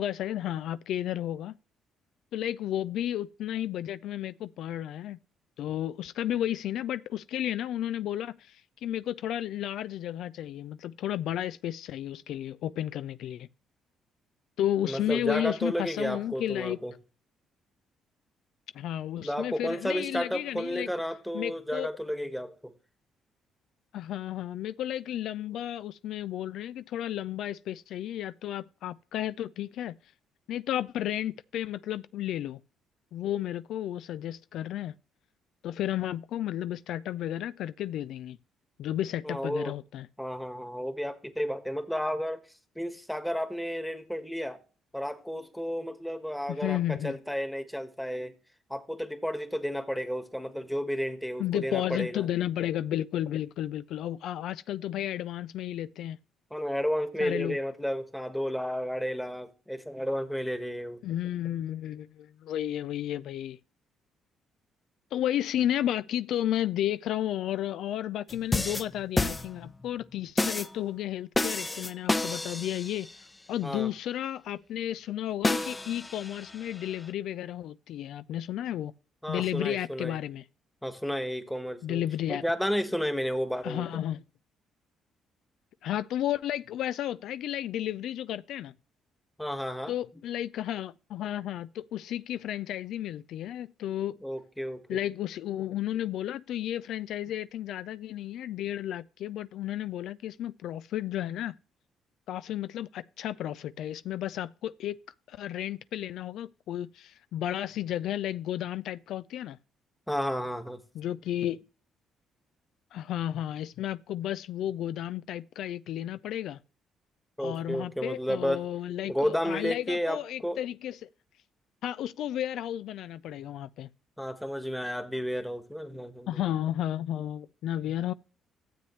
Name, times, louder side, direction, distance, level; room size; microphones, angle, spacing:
voice 1, 0.0-1.5 2.3-5.2 5.6-13.5 14.6-16.8 18.7-20.9 21.3-21.9 23.9-30.0 30.5-32.6 33.1-34.9 35.6-38.4 38.8-40.1 46.5-47.2 51.4-56.2 57.2-57.6 61.0-63.6 65.1-73.1 73.5-78.9 79.3-80.4 81.8-82.4 83.6-84.2 85.8-88.7 89.9-94.2 94.9-101.6 102.3-105.0 105.3-109.6 110.9-111.6 112.9-116.6 117.4-121.1 121.8-123.9 126.3-128.1, left 12 dB, 80° left, 0.3 m, -33 dB
voice 2, 14.8-16.9 19.2-22.7 39.2-39.8 40.2-42.4 42.7-44.6 44.9-48.3 48.7-52.2 56.5-61.0 73.6-73.9 79.2-80.2 80.8-82.0 82.3-83.9 89.4-89.9 94.2-95.0 110.1-110.8 117.4-118.6 119.1-120.6 124.2-126.3, equal, 5° left, 1.5 m, -32 dB
sound 1, 68.3-69.9 70.4-70.8 71.4-73.2 75.4-77.0, left 2 dB, 20° left, 0.8 m, -30 dB
12.5 x 7.8 x 3.1 m
cardioid pair, 90°, 0 cm